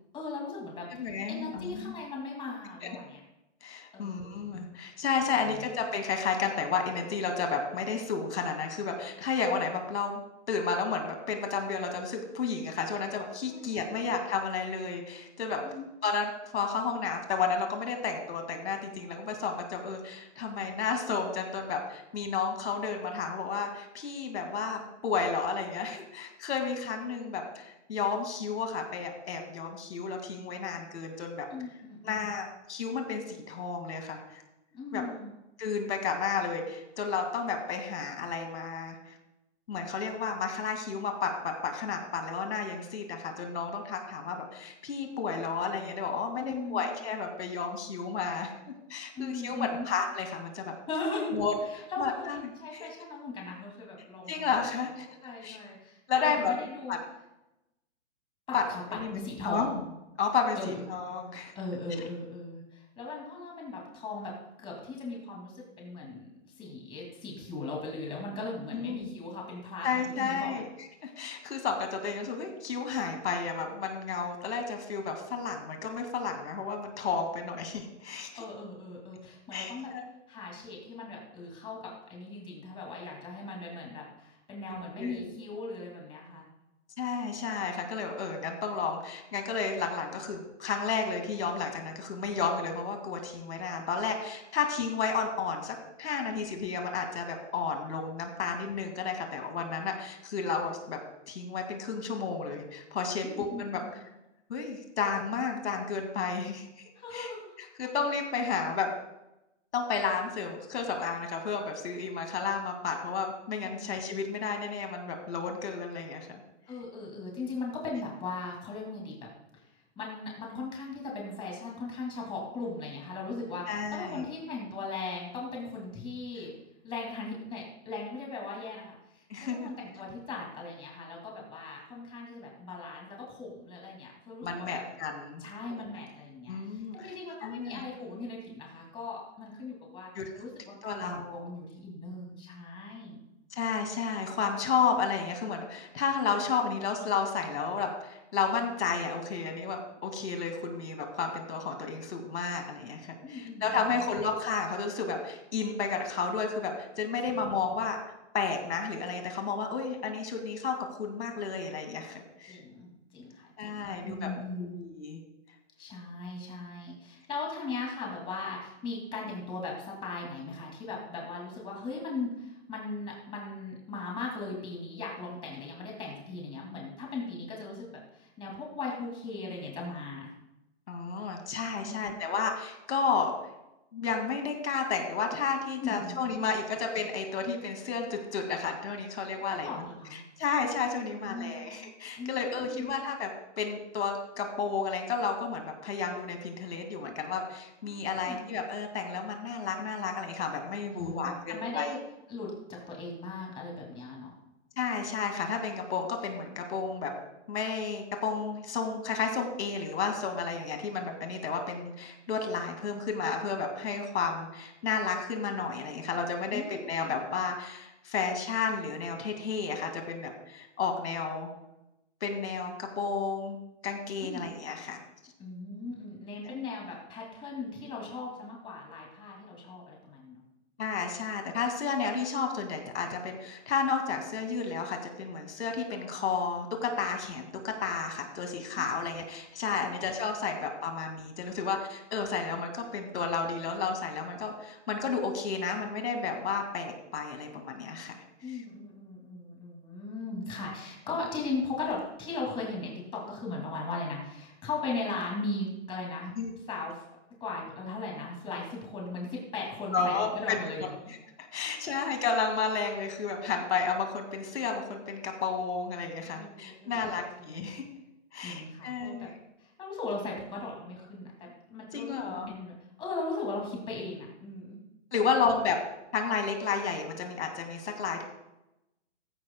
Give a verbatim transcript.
เออ เรารู้สึกเหมือนแบใบ ช่ไหม? เอเนอร์จีข้างในมันไม่มา อะไรแบบเนี้ย เออือ ม ใช่ ๆ อันนี้ก็จะเป็นคล้าย ๆ กัน แต่ว่าเอเนอร์จีเราจะแบบไม่ได้สูงขนาดนั้น คือแบบถ้าอย่างวันไหนแบบเราตื่นมาแล้วเหมือนแบบเป็นประจำเดือน เราจะรู้สึก ผู้หญิงอะค่ะ ช่วงนั้นจะแบบขี้เกียจ ไม่อยากทำอะไรเลย จะแบบตอนนั้นพอเข้าห้องน้ำ แต่วันนั้นเราก็ไม่ได้แต่งตัวแต่งหน้าจริง ๆ เราก็ไปส่องกระจก เออ ทำไมหน้าโทรมจัง จนแบบมีน้องเขาเดินมาถามบอกว่า "พี่แบบว่าป่วยเหรอ?" อะไรอย่างเงี้ย เคยมีครั้งหนึ่งแบบย้อมคิ้วอะค่ะ ไปแอบ ๆ ย้อมคิ้ว แล้วทิ้งไว้นานเกินจนแบบอืหน้า ม ๆ ๆ คิ้วมันเป็นสีทองเลยอะค่ะ อืแบบม กลืนไปกับหน้าเลย จนเราต้องแบบไปหาอะไรมา เหมือนเขาเรียกว่า mascara คิ้วมาปัด ๆ ๆ ขนาดปัดแล้วหน้ายังซีดอะค่ะ จนน้องต้องทักถามว่าแบบ "พี่ป่วยเหรอ?" อะไรอย่างเงี้ย เลยบอก "อ๋อ ไม่ได้ป่วย แค่แบบไปย้อมคิ้วมา" อคืือคิ้วเหมือนพม ระเลยค่ะ มันจะแบบม้วน เราเคยเห็น ใช่ ๆ ๆ นั้นเหมือนกันนะ เราเคยแบบลองจริงเหรอคะ? ใช่ ๆ แต่เราไมแล้วได้แบบ่ได้ดู ปัด ปปััด ดค่ะ ไอป้ัดเปนี่ไ็หม? นสีทอ๋อ อง อ๋อ ปัดเป็นเออ สีทอง เออ ๆ ๆ ๆ แล้วมันก็น่าเป็นแบบทองแบบเกือบที่จะมีความรู้สึกเป็นเหมือนสี สีผิวเราไปเลย แล้วมันก็เลยเหอมืือนไม่ม มีคิ้วค่ะ เป็นพระใเหมือนที่ชคุ่ ณบอก ๆ คือส่องกระจกตัวเองรู้สึก เฮ้ย คิ้วหายไปอะแบบมันเงา ตอนแรกจะฟีลแบบฝรั่ง มันก็ไม่ฝรั่งนะ เพราะว่ามันทองไปหน่อย เออ ๆ ๆ ๆ เหมือนเราต้องแบใชบ่ หาเฉดที่มันแบบ เออ เข้ากับไอ้นี่จริง ๆ ถ้าแบบว่าอยากจะให้มันเป็นเหมือนแบบ เป็นแนวเหมือนไม่มีคิ้ว หรืออะไรแบบเนี้ยค่ะ ใช่ ๆ ค่ะ ก็เลยแบบ เออ งั้นต้องลอง งั้นก็เลยหลัง ๆ ก็คือครั้งแรกเลยที่ย้อม หลังจากนั้นก็คือไม่ย้อมอีกเลย เพราะว่ากลัวทิ้งไว้นาน ตอนแรกถ้าทิ้งไว้อ่อน ๆ สัก ห้า นาที สิบ นาทีอะมันอาจจะแบบอ่อนลงน้ำตาลนิดหนึ่งก็ได้ค่ะ แต่ว่าวันนั้นน่ะคือเราอะ ส แบบทิ้งไว้เป็นครึ่งชั่วโมงเลย พอเช็ดปุ๊บมันแบบ เฮ้ย จางมาก จางเกินไป คือต้องรีบไปหาแบบ ต้องไปร้านเสริมเครื่องสำอางเลยค่ะ เพื่อแบบซื้อไอ้ mascara มาปัด เพราะว่าไม่งั้นใช้ชีวิตไม่ได้แน่ ๆ มันแบบโลดเกิน อะไรอย่างเงี้ยค่ะ เออ ๆ ๆ จริง ๆ มันก็เป็นแบบว่า เขาเรียกว่าไงดี แบบมัน มันค่อนข้างที่จะเป็นแฟชั่นค่อนข้างเฉพาะกลุ่ม อะไรอย่างเงี้ยค่ะ เรารู้สึกว่าใชต้องเป็นคนที่่ แต่งตัวแรง ต้องเป็นคนที่แรงในทางที่ แหม แรงไม่ได้แปลว่าแย่นะคะ ต้องเป็นคนแต่งตัวที่จัด อะไรอย่างเงี้ยค่ะ แล้วก็แบบว่าค่อนข้างที่จะแบบบาลันซ์ แล้วก็ผม หรืออะไรอย่างเงี้ย คือรู้มสัึนกว่แาแบบ มตช์กัน ใช่ มันแมตช์ อะไรอย่างเงอืี้ย ม แต่จริง ๆ มันใชก็ไม่มีอะ่ ไรถูกไม่มีอะไรผิดนะคะ ก็มันขึ้นอยู่กับว่า อยู่ ท เรารู้สึกว่ากที่ตัวารเแตรา ่งตัวมันอยู่ที่อินเนอร์ ใช่ ใช่ ๆ ความชอบ อะไรอย่างเงี้ย คือเหมือนถ้าเราชอบอันนี้ แล้ว ส เราใส่แล้วแบบเรามั่นใจอะ โอเค อันนี้แบบโอเคเลย คุณมีแบบความเป็นตัวของตัวเองสูงมาก อะไรอย่างเงี้ยค่ะ อืแล้วทำให้ม ๆ ๆ คนรอบข้างเขาจะรู้สึกแบบอินไปกับเขาด้วย คือแบบจะไม่ได้มามองว่าแปลกนะ หรืออะไร แต่เขามองว่า "อุ๊ย อันนี้ชุดนี้เข้ากับคุณมากเลย" อะไรอย่างเงี้ยค่ะ จริง จริงค่ะ ใช่ จริง อดูแบบืดูดม ๆ ี ๆ ใช่ ๆ แล้วทางเนี้ยค่ะ แบบว่ามีการแต่งตัวแบบสไตล์ไหนไหมคะ? ที่แบบ แบบว่ารู้สึกว่า เฮ้ย มัน มัน มันมามากเลยปีนี้ อยากลองแต่งแต่ยังไม่ได้แต่งสักที อะไรอย่างเงี้ย เหมือนถ้าเป็นปีนี้ก็จะรู้สึกแบบแนวพวก วาย ทู เค อะไรเนี่ยจะมา อ๋อ ใช่ ๆ แต่ว่าก็ยังไม่ได้กล้าแต่ง แต่ว่าถ้าที่อืจะ ช่วงนี้ม ๆ ๆ มาอีกก็จะเป็นไอ้ตัวที่เป็นเสื้อจุด ๆ อะค่ะ ช่วงนี้เขาเรียกว่าอะไร อ้าว เหรอคะ? ใช่ ๆ ช่วงนี้อืมาแรม ง อืก็เลย เออ คิดว่าม ถ้าแบบเป็นตัวกระโปรง อะไร ก็เราก็เหมือนแบบพยายามดูใน Pinterest อยู่เหมือนกันว่า มีอะไรอา ที่แบบ เออ แต่งแล้วมันน่ารัก ๆ อะไรอย่างงี้ค่ะ แบบไม่หวือหวาเกแิต่ไมนไ่ไป ได้หลุดจากตัวเองมาก อะไรแบบเนี้ยเนาะ ใช่ ใช่ค่ะ ถ้าเป็นกระโปรงก็เป็นเหมือนกระโปรงแบบไม่ กระโปรงทรงคล้าย ๆ ทรงเอ หรือว่าทรงอะไรอย่างเงี้ย ที่มันแบบไอ้นี่ แต่ว่าเป็นลวดลายเพิ่มขึ้นมา เพื่อแบบให้ความน่ารักขึ้นมาหน่อย อะไรอย่างเงี้ยค่ะ เราจะไม่ไอด้เป็นแนวแบบืม ว่าแฟชั่น หรือแนวเท่ ๆ อะค่ะ จะเป็นแบบออกแนว เป็นแนวกระโปรง กางเกง อะอืม ไรอย่างเงี้ยค่ะ อืม อืม เน้นเป็นแนวแบบ แพตเทิร์น ที่เราชอบเสียมากกว่า ลายผ้าที่เราชอบ อะไรประมาณนี้เนาะ ใช่ ๆ แต่ถ้าเสื้อแนวที่ชอบส่วนใหญ่จะ อาจจะเป็น ถ้านอกจากเสื้อยืดแล้วค่ะ จะเป็นเหมือนเสื้อที่เป็นคอตุ๊กตา แขนตุ๊กตาอะค่ะ ตัวสีขาว อะไรเงี้ย ใช่ อันนี้จะชอบใส่แบบประมาณนี้ จะรู้สึกว่า เออ ใส่แล้วมันก็เป็นตัวเราดี แล้วเราใส่แล้วมันก็ มันก็ดูโอเคนะ มันไม่ได้แบบว่าแปลกไป อะไรประมาณเนี้ยค่ะ อืม ๆ ๆ ๆ อืม ค่ะ ก็จริง ๆ Polka Dot ที่เราเคยเห็นใน TikTok ก็คือเหมือนประมาณว่าอะไรนะ เข้าไปในร้านมีอะไรนะ อืม สาว ฟ กว่า เท่าไรนะ หลายสิบคน เหมือน สิบแปด คนอ๋อ ใส่ Polka เป็ Dot นหมดเลย แบบ ใช่ กำลังมาแรงเลย คือแบบหันไป อา บางคนเป็นเสื้อ บางคนเป็นกระโปรง อะไรอย่างเงี้ยคเ่ะ อน่ารักดี อ ๆ ๆ ๆ จริงคใ่ชะ เออ แต่่ เรารู้สึกว่าเราใส่ Polka Dot แล้วไม่ขึ้นอะ แต่มัน เรจริางรูเห้สึกว่ามันเป็น รอ? เออ เรารู้สึกว่าเราคิดไปเองอะ อืม หรือว่าลองแบบทั้งลายเล็กลายใหญ่ มันจะมี อาจจะมีสักลาย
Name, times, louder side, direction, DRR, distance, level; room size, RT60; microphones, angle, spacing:
voice 1, 0.1-0.8 1.3-3.2 3.9-4.4 5.3-5.7 13.5-14.1 15.6-15.9 31.5-32.4 34.7-35.3 46.4-46.8 49.1-49.9 50.9-54.5 55.2-57.0 58.5-59.8 60.6-60.9 61.3-64.3 64.6-66.3 66.6-70.6 78.3-79.9 80.3-86.4 103.2-103.9 107.0-107.5 113.6-113.9 116.7-119.2 120.0-126.5 126.8-134.8 135.4-143.2 153.2-154.0 157.3-157.4 162.5-164.8 165.8-180.3 181.8-182.1 185.8-186.1 189.5-190.2 191.1-191.8 192.2-192.9 197.8-198.5 200.9-202.0 202.3-204.4 216.5-217.1 224.2-224.5 225.4-230.4 238.7-239.2 239.9-240.1 248.4-256.4 256.7-257.0 257.4-261.1 261.6-262.0 266.2-267.7 268.4-269.3 269.6-274.8 275.1-275.6, left 3 dB, 15° left, -1 dB, 2.5 m, -38 dB
voice 2, 0.9-1.9 2.8-2.9 3.6-10.2 10.5-15.6 16.0-31.5 32.0-34.4 34.9-35.0 35.6-39.1 39.7-48.5 48.9-50.7 51.3-51.5 52.0-52.9 54.3-55.2 55.4-55.6 56.1-56.5 56.9-57.0 58.5-58.6 58.9-59.2 59.5-59.8 60.2-61.5 68.7-69.1 69.8-78.4 79.5-80.0 84.7-85.3 87.0-101.0 101.3-103.8 104.5-106.8 107.1-107.3 107.8-108.9 109.7-116.4 123.7-124.3 129.3-129.7 134.4-135.8 136.5-137.1 137.4-137.8 140.1-140.3 140.8-141.4 143.5-158.0 158.3-162.6 163.6-164.3 164.8-165.2 180.9-183.3 183.9-189.9 190.1-193.3 193.6-202.0 204.8-207.1 207.5-221.5 222.2-225.0 230.8-248.6 250.7-250.8 256.4-256.5 259.9-260.6 261.4-267.8 268.3-269.3 271.9-272.5 275.1-275.8 276.1-278.2, left 5 dB, 70° left, 5 dB, 2.3 m, -32 dB
15.0 x 14.5 x 2.3 m, 0.91 s
hypercardioid pair, 155°, 35 cm